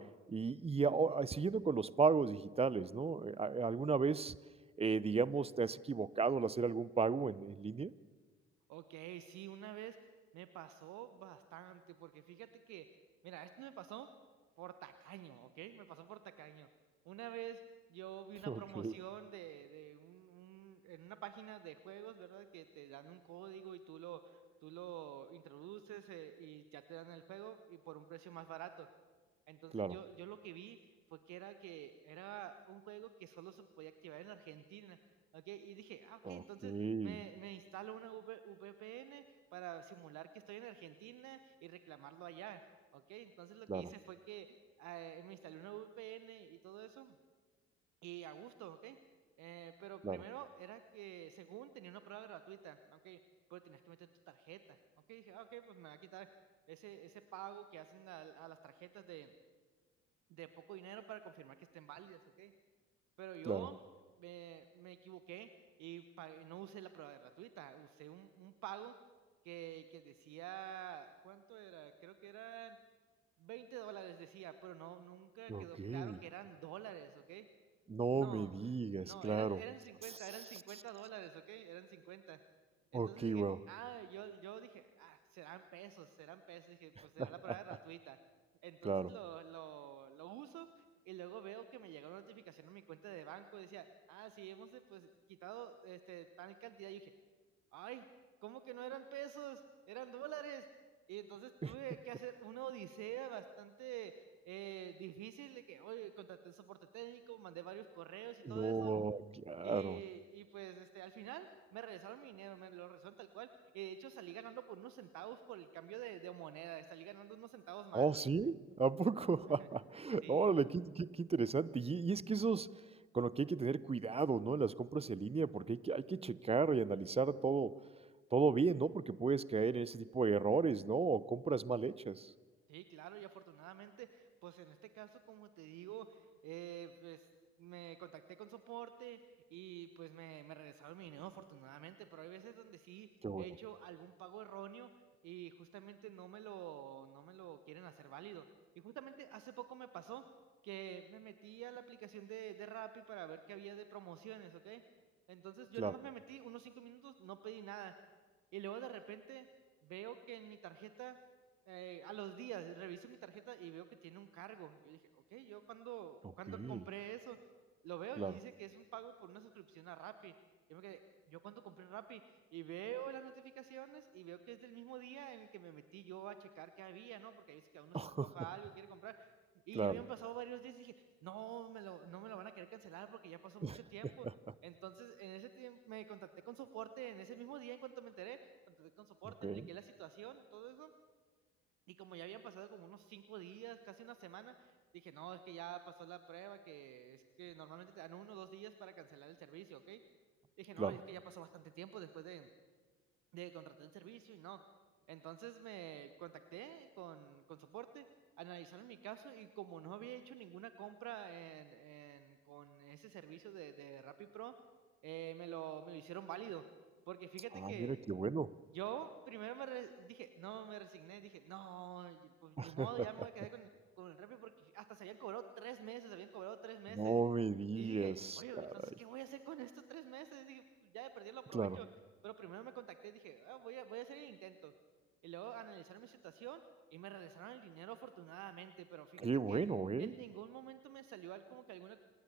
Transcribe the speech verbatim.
Y y aho siguiendo con los pagos digitales, ¿no? Eh, ¿a alguna vez, eh, digamos, te has equivocado al hacer algún pago en en línea? Okey, sí, una vez me pasó bastante, porque fíjate que, mira, esto me pasó por tacaño, ¿okey? Me pasó por tacaño. Una vez yo vi una Okey. promoción de de un un en una página de juegos, ¿verdad? Que te dan un código y tú lo tú lo introduces, eh, y ya te dan el juego y por un precio más barato. Entonces, Claro. yo yo lo que vi fue que era que era un juego que solo se podía activar en Argentina, ¿okey? Y dije: "Ah, okey, entonces Okey. me me instalo una V VPN para simular que estoy en Argentina y reclamarlo allá", ¿okey? Entonces, lo que hice Claro. fue que, ah, eh, me instalé una VPN y todo eso, y a gusto, ¿okey? Eh, pero Claro. primero era que, según tenía una prueba gratuita, ¿okey? Pero tenías que meter tu tarjeta, ¿okey? Dije: "Ah, okey, pues me va a quitar ese ese pago que hacen al a las tarjetas de de poco dinero para confirmar que estén válidas", ¿okey? Pero Claro. yo me me equivoqué y pagué no usé la prueba gratuita, usé un un pago que que decía, ¿cuánto era? Creo que eran veinte dólares decía, pero no, nunca quedó claro que Okey. eran dólares, ¿okey? No me No, digas, no, eran claro. eran cincuenta eran cincuenta dólares, ¿okey? Eran cincuenta. Entonces Okey, dije: guau. "Ah", yo yo dije: "Ah, serán pesos, serán pesos", dije: "Pues será la prueba gratuita". Entonces Claro. lo lo lo uso y luego veo que me llegó una notificación a mi cuenta de banco, decía: "Ah, sí, hemos, eh, pues, quitado, este, tal cantidad", y dije: "Ay, ¿cómo que no eran pesos? Eran dólares". Y entonces tuve que hacer una odisea bastante, eh, difícil de que, oye, contraté soporte técnico, mandé varios correos y todo eso. No, claro. Y y pues, este, al final me regresaron mi dinero, me lo regresaron tal cual. Y de hecho salí ganando por unos centavos por el cambio de de moneda, salí ganando unos centavos más. ¿Oh, sí? ¿A poco? Órale, Sí. qué qué qué interesante. Y y es que esos con lo que hay que tener cuidado, ¿no? En las compras en línea, porque hay que hay que checar y analizar todo todo bien, ¿no? Porque puedes caer en ese tipo de errores, ¿no? O compras mal hechas. Sí, claro, y afortunadamente, pues en este caso, como te digo, eh, pues me contacté con soporte y pues me, me regresaron mi dinero afortunadamente, pero hay veces donde Qué sí he bueno. hecho algún pago erróneo y justamente no me lo, no me lo quieren hacer válido. Y justamente hace poco me pasó que me metí a la aplicación de, de Rappi para ver qué había de promociones, ¿ok? Entonces yo nada más me Claro. metí unos cinco minutos, no pedí nada. Y luego de repente veo que en mi tarjeta eh, a los días reviso mi tarjeta y veo que tiene un cargo. Yo dije: "Okey, ¿yo cuándo cuándo Okey. compré eso?". Lo veo y dice Claro. que es un pago por una suscripción a Rappi. Yo me quedé: "¿Yo cuándo compré Rappi?". Y veo las notificaciones y veo que es del mismo día en el que me metí yo a checar qué había, ¿no? Porque a veces que a uno se antoja algo y quiere comprar. Y ya habían Claro. pasado varios días y dije: "No me lo no me lo van a querer cancelar porque ya pasó mucho tiempo". Entonces, en ese tiempo me contacté con soporte en ese mismo día, en cuanto me enteré, contacté con soporte, Okey. expliqué la situación, todo eso, y como ya habían pasado como unos cinco días, casi una semana, dije: "No, es que ya pasó la prueba, que es que normalmente te dan uno o dos días para cancelar el servicio", ¿okey? Dije: "No, es que ya Claro. pasó bastante tiempo después de de contratar el servicio y no". Entonces me contacté con con soporte, analizaron mi caso y como no había hecho ninguna compra en en con ese servicio de de Rappi Pro, eh, me lo me lo hicieron válido. Porque fíjate Ah, mira, qué que bueno. yo primero me re dije: "No", me resigné, dije: "No, y pues ni modo, ya me voy a quedar con con el Rappi", porque hasta se habían cobrado tres meses, habían cobrado tres meses. No me Y dije: digas, "Oye, entonces, ¿qué caray. voy a hacer con estos tres meses?". Dije: "Pues ya de perdido lo aprovecho". Claro. Pero primero me contacté y dije: "Ah, voy a voy a hacer el intento". Y luego analizaron mi situación y me regresaron el dinero afortunadamente, pero Qué fíjate que bueno, en ¿eh? ningún momento me salió al como que alguna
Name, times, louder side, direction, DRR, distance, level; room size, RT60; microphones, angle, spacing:
voice 1, 0.0-4.4 4.8-7.9 18.5-18.9 29.7-30.0 36.3-37.2 43.7-43.9 50.0-50.2 63.5-63.7 75.5-76.2 77.9-79.6 82.9-83.6 87.2-87.3 88.8-89.1 101.6-101.7 108.4-110.0 117.9-122.8 123.1-127.8 128.3-132.3 143.2-143.5 155.8-155.9 166.5-166.8 168.2-168.3 177.9-178.3 179.7-180.0 183.6-183.8 189.4-189.7 200.8-200.9 217.6-218.6 222.6-222.9 226.9-228.7 231.5-231.8 239.2-240.1, right 5 dB, 20° right, 21 dB, 0.7 m, -35 dB
voice 2, 8.7-10.0 10.3-12.9 13.2-14.1 14.6-16.7 17.0-17.6 17.9-28.9 29.5-35.0 35.3-36.7 37.0-42.6 42.9-47.2 48.0-49.0 49.4-53.2 53.5-54.8 55.1-56.3 56.7-59.3 60.3-62.5 63.2-63.8 64.2-65.5 65.8-68.9 69.4-72.8 73.4-77.5 78.1-78.8 79.0-82.4 82.9-88.2 88.6-97.1 97.7-98.1 98.4-100.7 101.1-108.9 109.6-118.1 119.6-119.7 120.2-120.5 132.7-137.3 137.6-143.1 143.4-144.9 145.2-148.5 148.8-150.3 150.6-154.8 155.3-158.0 158.5-159.5 159.8-161.2 161.7-167.4 167.8-170.3 170.7-171.0 171.3-179.3 179.7-184.3 184.6-190.9 191.9-200.0 200.6-202.5 203.3-204.6 205.1-208.1 208.4-214.5 215.0-216.6 217.1-217.9 218.7-223.7 224.0-227.2 227.8-231.9 232.2-234.7 235.2-236.6 236.9-239.6 240.0-242.0, right 12 dB, 60° right, 12 dB, 1.0 m, -49 dB
26.5 x 20.0 x 7.0 m, 1.4 s
figure-of-eight pair, 50°, 32 cm